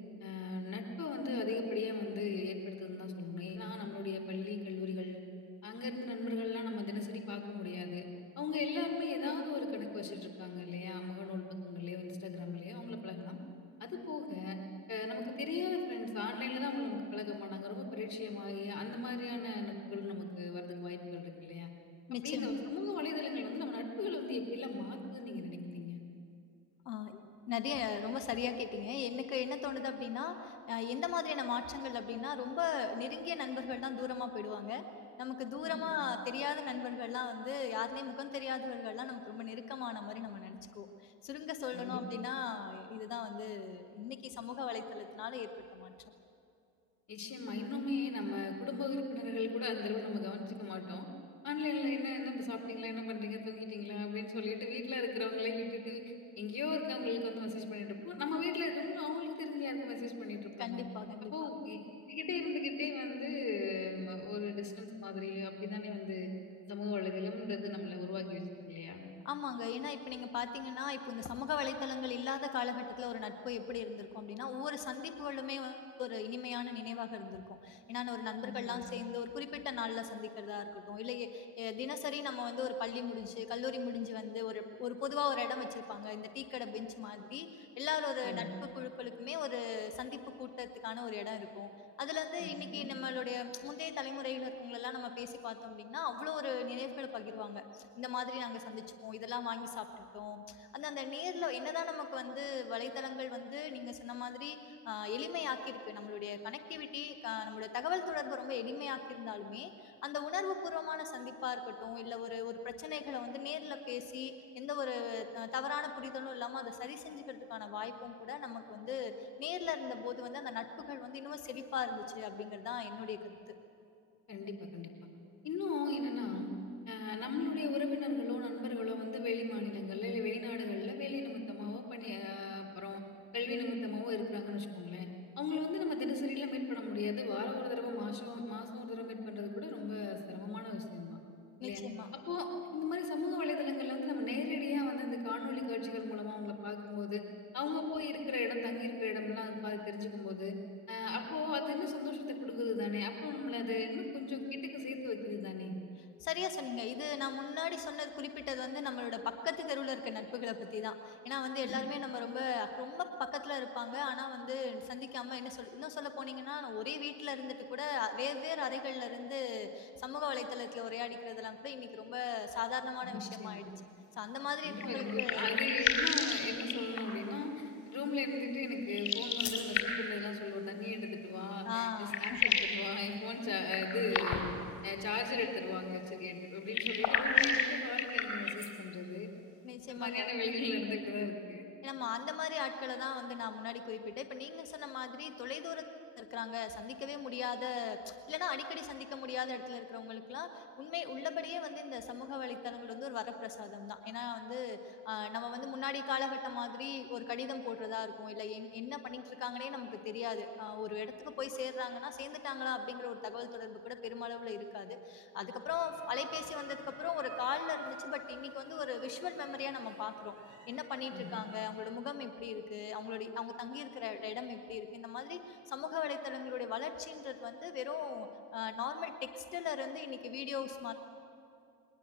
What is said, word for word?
அ நட்ப வந்து அதிகப்படியா வந்து ஏற்படுத்துதுன்னு தான் சொல்லணும். ஏன்னா, நம்மளுடைய பள்ளி, கல்லூரிகள் அங்க இருந்த நண்பர்கள்லாம் நம்ம தினசரி பார்க்க முடியாது. அவங்க எல்லாருமே ஏதாவது ஒரு கணக்கு வச்சுட்ருப்பாங்க இல்லையா? முகநூல் பக்கங்கள்லயோ, Instagramலயோ அவங்கள பழகலாம். அது போக அ நமக்கு தெரியாத ஃப்ரெண்ட்ஸ் ஆன்லைன்ல தான் அவங்க நமக்கு பழக்கமானாங்க. ரொம்ப பரிட்சயமாகி அந்த மாதிரியான நட்புகளும் நமக்கு வரதுக்கு வாய்ப்புகள் இருக்கு இல்லையா? அப்படி இந்த நிச்சயமா. சமூக வலைதளங்கள் வந்து நம்ம நட்புகள வந்து எப்படிலாம் மாத்துதுன்னு நீங்க நினைக்கிறீங்க? ஆ நெறைய ரொம்ப சரியா கேட்டீங்க. எனக்கு என்ன தோணுது அப்டின்னா, அ எந்த மாதிரியான மாற்றங்கள் அப்டின்னா, ரொம்ப நெருங்கிய நண்பர்கள் தான் தூரமா போயிடுவாங்க. நமக்கு தூரமா ம்ஹ்ம். தெரியாத நண்பர்கள்லாம் வந்து யாருமே முகம் தெரியாதவர்கள்லாம் நமக்கு ரொம்ப நெருக்கமான மாரி நம்ம நெனச்சுக்குவோம். சுருங்க சொல்லணும் கண்டிப்பா. அப்டின்னா, இதுதான் வந்து இன்னைக்கு சமூக வலைத்தளத்தினால ஏற்பட்ட மாற்றம். நிச்சயமா. இன்னுமே நம்ம குடும்ப உறுப்பினர்கள் கூட அந்த அளவு நம்ம கவனிச்சுக்க மாட்டோம். ஆன்லைன்ல என்ன என்ன சாப்பிட்டீங்களா? என்ன பண்றீங்க? தூங்கிட்டீங்களா? அப்படின்னு சொல்லிட்டு வீட்ல இருக்கிறவங்களே விட்டுட்டு, எங்கேயோ இருக்கவங்களுக்கு வந்து மெசேஜ் பண்ணிட்டு இருப்போம். நம்ம வீட்ல இருக்கவங்க அவங்களுக்கு தெரிஞ்ச யாருக்கும் மெசேஜ் பண்ணிட்டு இருப்பாங்க. கண்டிப்பா, அப்போ கண்டிப்பா. பேசிக்கிட்டே இருந்துகிட்டே வந்து ம ஒரு டிஸ்டன்ஸ் மாதிரி அப்படிதானே வந்து சமூக வலைதளம்ன்றது நம்மள உருவாக்கி வச்சிருக்கு இல்லையா? ஆமாங்க. ஏன்னா, இப்ப நீங்க பார்த்தீங்கன்னா, இப்ப இந்த சமூக வலைத்தளங்கள் இல்லாத காலகட்டத்தில ஒரு நட்பு எப்படி இருந்திருக்கும் அப்டின்னா, ஒவ்வொரு சந்திப்புகளுமே வந்து ஒரு இனிமையான நினைவாக இருந்திருக்கும். ஏன்னா, ஒரு நண்பர்கள்லாம் ம்ஹ்ம். சேர்ந்து ஒரு குறிப்பிட்ட நாள்ல சந்திக்கிறதா இருக்கட்டும், இல்ல எ எ தினசரி நம்ம வந்து ஒரு பள்ளி முடிஞ்சு, கல்லூரி முடிஞ்சு வந்து ஒரு ஒரு பொதுவா ஒரு இடம் வச்சிருப்பாங்க. இந்த டீ கடை பெஞ்ச் மாதிரி. எல்லாரும் ஒரு ஆமா. நட்பு குழுக்களுக்குமே ஒரு சந்திப்பு கூட்டத்துக்கான ஒரு இடம் இருக்கும். அதுலருந்து இன்னைக்கு ம்ஹ்ம். நம்மளுடைய முந்தைய தலைமுறையில இருக்கவங்களலாம் நம்ம பேசி பார்த்தோம் அப்டின்னா, அவ்ளோ ஒரு நினைவுகள பகிர்வாங்க. இந்த மாதிரி நாங்க சந்திச்சுப்போம். இதெல்லாம் வாங்கி சாப்பிட்டுட்டோம். அந்த அந்த நேர்ல என்னதான் நமக்கு வந்து வலைத்தளங்கள் வந்து நீங்க சொன்ன மாதிரி அ எளிமையாக்கியிருக்கு. நம்மளுடைய கனெக்டிவிட்டி க நம்மளுடைய தகவல் தொடர்பு ரொம்ப எளிமையாக்கியிருந்தாலுமே, அந்த உணர்வுபூர்வமான சந்திப்பா இருக்கட்டும், இல்ல ஒரு ஒரு பிரச்சனைகள வந்து நேர்ல பேசி, எந்த ஒரு அ தவறான புரிதலும் இல்லாம அத சரி செஞ்சுக்கிறதுக்கான வாய்ப்பும் கூட நமக்கு வந்து நேர்ல இருந்தபோது வந்து அந்த நட்புகள் வந்து இன்னும் செழிப்பா இருந்துச்சு அப்படிங்கிறது தான் என்னுடைய கருத்து. கண்டிப்பா, கண்டிப்பா. இன்னும் என்னன்னா, அ நம்மளுடைய உறவினர்களோ, நண்பர்களோ வந்து வெளி மாநிலங்கள்ல, இல்ல வெளிநாடுகள்ல வேலை நிமித்தமாவோ, பணி அ அப்புறம் கல்வி நிமித்தமாவோ இருக்கிறாங்கன்னு வச்சுக்கோங்களேன். அவங்கள வந்து நம்ம தினசரிலாம் மீட் பண்ண முடியாது. வாரம் ஒரு தடவ, மாசம் மாசம் ஒரு தடவ மீட் பண்றது கூட ரொம்ப சிரமமான விஷயம் தான். இல்லையா? நிச்சயமா. அப்போ இந்த மாரி சமூக வலைதளங்கள்ல வந்து நம்ம நேரடியா வந்து இந்த காணொளி காட்சிகள் மூலமா அவங்கள பார்க்கும்போது, அவங்க போய் இருக்கிற இடம், தங்கி இருக்கிற இடம்லாம் பாத்து தெரிஞ்சுக்கும்போது அ அப்போ அது இன்னும் சந்தோஷத்த குடுக்குது தானே! அப்போ நம்மள அது இன்னும் கொஞ்சம் கிட்டக்க சேர்த்து வைக்குது தானே! சரியா சொன்னீங்க. இது நான் முன்னாடி சொன்னது குறிப்பிட்டது வந்து நம்மளோட பக்கத்து தெருவுல இருக்க நட்புகள பத்தி தான். ஏன்னா வந்து எல்லாருமே நம்ம ரொம்ப ரொம்ப பக்கத்துல இருப்பாங்க. ஆனா வந்து சந்திக்காம என்ன சொல் இன்னும் சொல்ல போனீங்கன்னா, ஒரே வீட்ல இருந்துட்டு கூட வெவ்வேறு அறைகள்ல இருந்து சமூக வலைதளத்துல உரையாடிக்கிறதெல்லாம் கூட இன்னைக்கு ரொம்ப சாதாரணமான விஷயமா நிச்சயமா. ஆயிடுச்சு. ஸோ அந்த மாதிரி கண்டிப்பா, நட்புகளுக்கு கண்டிப்பா. அது இன்னும் என்ன சொல்லணும் அப்டின்னா, ரூம்ல இருந்துட்டு எனக்கு ஃபோன் பண்றது, மெசேஜ் பண்றதெல்லாம் சொல்லுவோம். "தண்ணி எடுத்துட்டு வா, ஆ ஸ்நாக்ஸ் எடுத்துட்டு வா, என் ஃபோன் சா இது அ சார்ஜர் எடுத்துட்டு வாங்க." சரி எடுத்துட்டு அப்டின்னு சொல்லிட்டு ரூம்ல இருந்துட்டு ஹால்ல எனக்கு மெசேஜ் பண்றது. இந்த நிச்சயமாங்க. மாரியான வேலைகள் நடந்துகிட்டு தான் இருக்கு. நம்ம அந்த மாரி ஆட்கள தான் வந்து நான் முன்னாடி குறிப்பிட்டேன். இப்ப நீங்க சொன்ன மாதிரி தொலைதூரத்துல இருக்கிறாங்க, சந்திக்கவே முடியாத இல்லன்னா அடிக்கடி சந்திக்க முடியாத இடத்துல இருக்கிறவங்களுக்குலாம், உண்மை உள்ளபடியே வந்து இந்த சமூக வலைத்தளங்கள் வந்து ஒரு வரப்பிரசாதம் தான். ஏன்னா வந்து அ நம்ம வந்து முன்னாடி காலகட்டம் மாதிரி ஒரு கடிதம் போடுறதா இருக்கும். இல்ல என் என்ன பண்ணிட்டு இருக்காங்கன்னே நமக்கு தெரியாது. அ ஒரு இடத்துக்கு போய் சேர்றாங்கன்னா, சேர்ந்துட்டாங்களா அப்படிங்கிற ஒரு தகவல் தொடர்பு கூட பெருமளவுல இருக்காது. அதுக்கப்புறம் அலைபேசி வந்ததுக்கப்புறம் ஒரு கால்ல இருந்துச்சு. பட் இன்னைக்கு வந்து ஒரு விஷுவல் மெமரியா நம்ம பார்க்குறோம். என்ன பண்ணிட்டு ம்ஹ்ம். இருக்காங்க? அவங்களோட முகம் எப்படி இருக்கு? அவங்களுடைய அவங்க தங்கி இருக்கிற இடம் எப்படி இருக்கு? இந்த மாதிரி சமூக வலைத்தளங்களுடைய வளர்ச்சின்றது வந்து வெறும் அ நார்மல் டெக்ஸ்ட்ல இருந்து இன்னைக்கு வீடியோஸ்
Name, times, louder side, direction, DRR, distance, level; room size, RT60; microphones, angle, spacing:
voice 1, 0.2-5.2 5.6-8.1 8.4-13.4 13.8-14.6 14.9-21.7 22.2-26.0 35.6-35.9 41.7-42.0 47.1-51.1 51.4-60.8 61.3-61.8 62.1-66.3 66.7-69.1 78.4-78.8 88.2-88.5 92.4-92.9 124.3-124.9 125.4-126.5 126.9-133.0 133.3-135.1 135.4-141.2 141.6-141.8 142.3-147.2 147.5-150.5 150.9-155.8 161.6-161.7 173.0-173.6 174.6-184.5 184.8-189.3 189.9-191.7 221.1-221.4, left 4 dB, 35° left, 4 dB, 3.8 m, -38 dB
voice 2, 22.1-22.5 26.8-27.2 27.5-34.8 35.2-45.9 60.6-61.5 69.2-91.7 92.0-104.6 104.8-119.1 119.4-123.4 141.6-142.1 156.2-173.7 174.2-175.6 181.6-182.5 189.6-190.3 191.8-195.8 196.2-220.3 220.7-230.9, left 8 dB, 80° left, 8 dB, 1.5 m, -39 dB
sound 1, 174.7-177.3 178.9-180.2 181.5-181.6 181.8-182.8 183.7-184.6 186.6-188.7, left 8 dB, 60° left, 4.4 m, -32 dB
sound 2, 215.8-221.9, right 2 dB, 85° right, 4.7 m, -52 dB
21.5 x 19.0 x 7.8 m, 2.5 s
hypercardioid pair, 65°, 46 cm